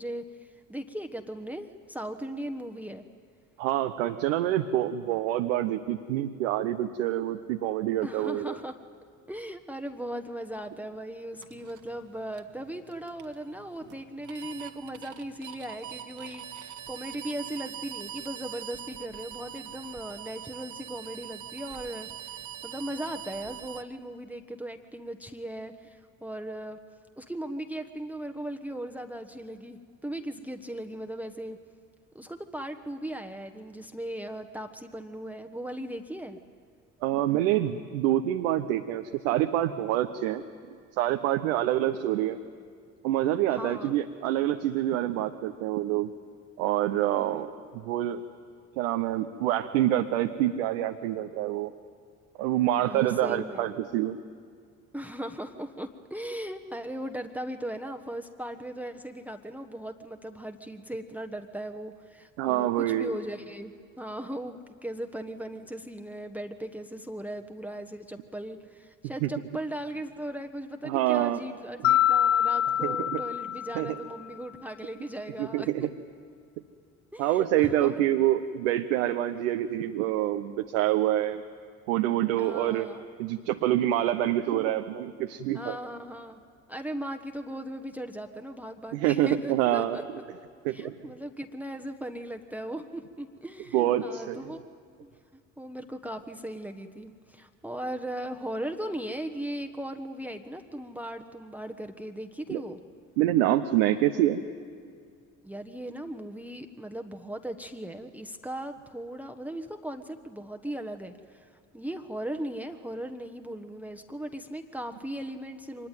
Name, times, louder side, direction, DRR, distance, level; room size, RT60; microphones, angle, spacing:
voice 1, 0.0-3.0 8.0-8.8 9.3-26.8 27.2-31.6 32.1-36.4 43.5-44.0 47.2-47.5 52.7-53.7 54.9-75.9 77.1-78.1 82.4-83.1 85.5-86.4 86.7-90.0 90.7-94.6 95.0-95.1 95.6-102.8 105.4-115.9, right 1 dB, 5° right, 7 dB, 1.3 m, -38 dB
voice 2, 3.6-8.6 37.0-40.4 41.0-42.4 43.0-46.1 46.6-48.2 48.8-51.7 52.4-54.2 62.4-63.1 69.2-69.3 70.8-71.4 71.8-72.0 72.8-73.2 73.7-73.9 75.4-75.9 77.2-81.4 81.9-82.9 83.2-85.8 88.9-90.0 90.6-91.0 93.7-94.5 102.5-102.6 103.2-104.4, right 13 dB, 80° right, 7 dB, 0.9 m, -26 dB
sound 1, 11.4-23.8, right 9 dB, 50° right, 1.5 m, -43 dB
Mallet percussion, 71.8-74.2, left 11 dB, 85° left, 0.7 m, -25 dB
24.0 x 20.5 x 9.3 m, 2.1 s
hypercardioid pair, 55°, 39 cm